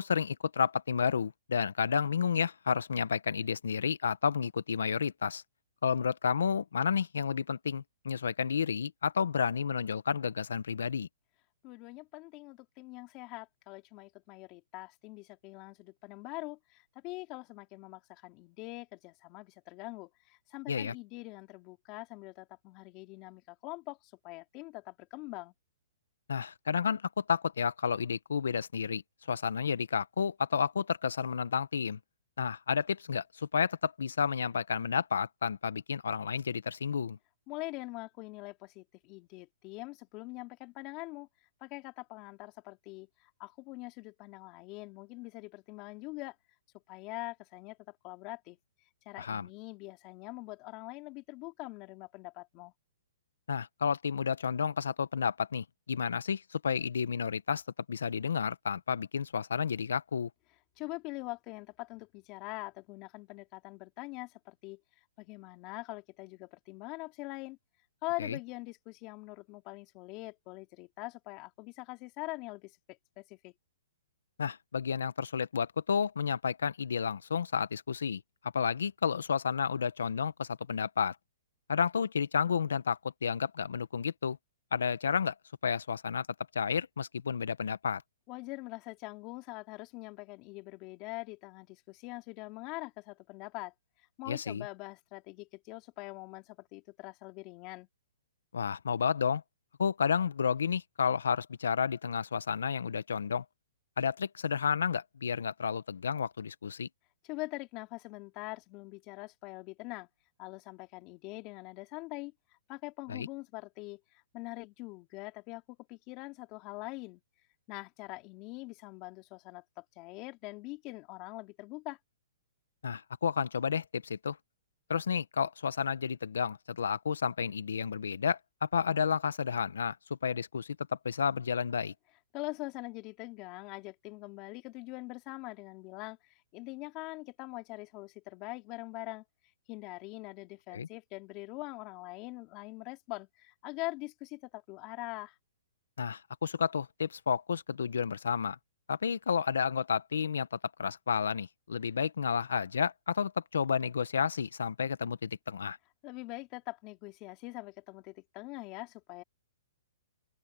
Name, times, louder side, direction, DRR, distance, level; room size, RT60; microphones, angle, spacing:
voice 1, 0.0-5.4 5.8-11.1 20.7-20.9 26.3-29.0 29.3-32.0 32.4-37.2 49.2-49.5 53.5-57.6 57.9-60.3 68.2-68.4 74.4-81.1 81.7-84.4 84.7-85.3 85.6-86.3 86.5-88.0 94.3-94.6 98.5-99.4 99.8-103.4 104.0-106.9 113.1-113.3 122.8-124.4 124.9-130.0 130.2-130.8 131.0-131.9 140.7-140.9 146.0-148.6 148.9-155.8, left 6 dB, 80° left, 1.2 m, -31 dB
voice 2, 11.6-25.5 37.5-41.3 41.6-46.4 46.9-48.6 49.1-52.7 60.8-64.8 65.2-67.6 68.0-73.5 88.3-93.7 94.2-97.9 107.3-110.1 110.4-112.3 112.7-117.2 117.7-122.0 132.3-139.2 139.7-145.4 156.0-159.2, left 23 dB, 30° left, 3.6 m, -43 dB
open air
hypercardioid pair, 145°, 0 cm